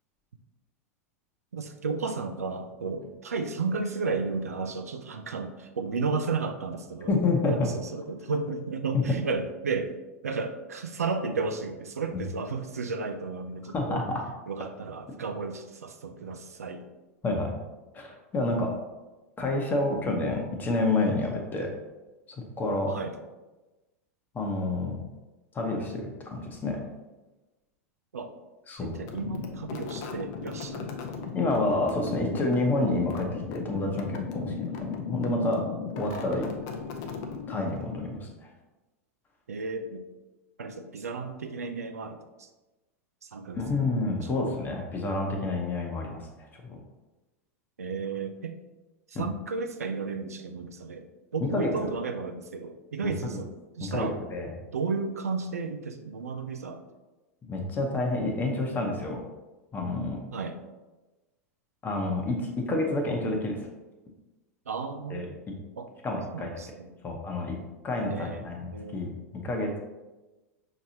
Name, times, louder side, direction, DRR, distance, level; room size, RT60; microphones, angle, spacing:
voice 1, 1.5-7.1 7.5-9.9 10.2-14.0 14.5-16.8 22.9-23.2 28.1-28.3 28.8-30.9 36.1-36.3 39.5-40.1 40.6-42.5 43.2-43.6 44.3-44.5 47.8-48.6 49.1-54.2 54.7-56.8 60.3-60.6 64.7-65.3 65.8-65.9 66.3-66.9 68.1-69.0, right 4 dB, 80° right, 7 dB, 0.4 m, -33 dB
voice 2, 7.1-7.7 8.9-9.0 13.7-14.2 17.2-17.6 17.9-18.8 19.4-21.7 22.6-22.9 24.3-25.0 25.5-26.8 28.7-28.9 31.3-35.6 35.9-36.5 37.5-38.5 43.5-46.8 49.1-49.3 51.4-51.9 53.0-53.4 53.8-54.5 57.5-59.2 59.7-60.2 61.8-63.6 65.1-65.5 66.0-66.5 67.0-67.6 67.8-69.8, left 2 dB, 25° left, 1 dB, 0.9 m, -29 dB
sound 1, 28.9-37.9, left 5 dB, 45° left, 0.6 m, -36 dB
5.8 x 2.9 x 2.7 m, 1.1 s
figure-of-eight pair, 90°, 8 cm